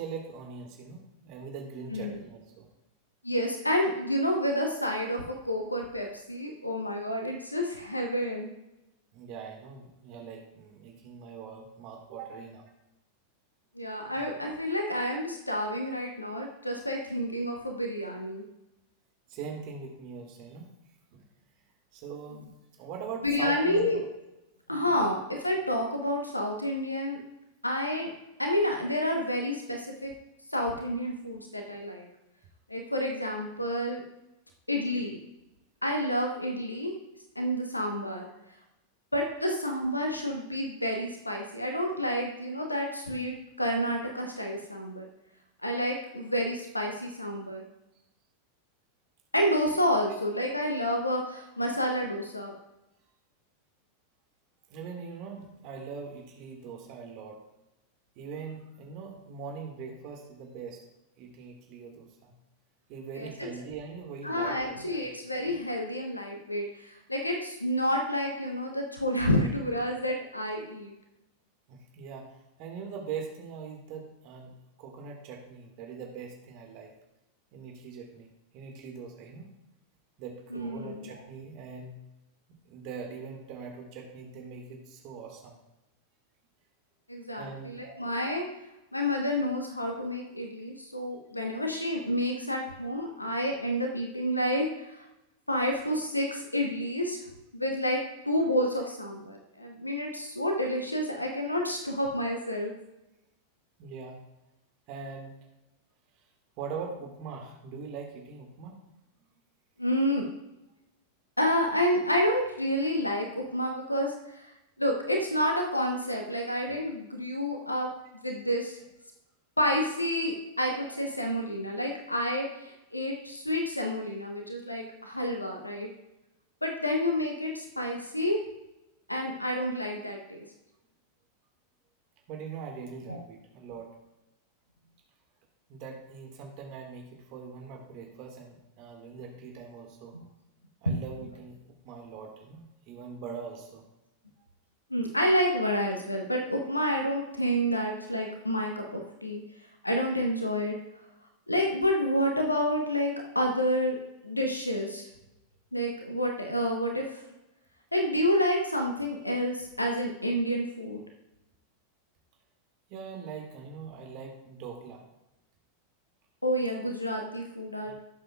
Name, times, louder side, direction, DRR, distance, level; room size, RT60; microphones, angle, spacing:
voice 1, 0.0-2.7 9.1-12.6 19.3-20.7 21.1-21.2 21.9-22.5 22.8-23.9 24.9-25.0 54.7-57.4 58.2-60.8 61.2-62.3 62.9-65.1 71.7-72.3 72.6-74.5 74.8-76.9 77.5-78.3 78.5-79.5 80.2-81.9 82.6-85.6 87.4-87.8 103.8-104.2 104.9-105.3 106.6-108.8 132.3-133.9 135.7-140.1 140.8-143.8 162.9-165.0 167.8-168.0, right 5 dB, 45° right, 1 dB, 1.9 m, -42 dB
voice 2, 3.2-8.5 13.8-18.4 23.2-24.0 24.7-27.2 27.6-28.1 28.4-30.1 30.5-32.1 32.7-34.0 34.7-35.2 35.8-36.9 37.3-38.3 39.1-45.0 45.6-47.6 49.3-52.5 63.2-63.3 64.2-70.9 80.5-81.1 87.1-88.4 88.9-95.0 95.5-97.2 97.5-102.7 109.8-110.3 111.4-114.4 114.8-117.9 118.2-118.8 119.6-125.9 126.6-128.4 129.1-130.4 133.1-133.2 140.9-141.0 144.9-149.4 149.8-150.7 151.5-154.0 154.2-155.1 155.7-157.2 157.9-161.0 166.4-167.9, equal, 85° left, 3 dB, 1.1 m, -29 dB
16.0 x 7.6 x 2.4 m, 0.93 s
figure-of-eight pair, 90°, 0 cm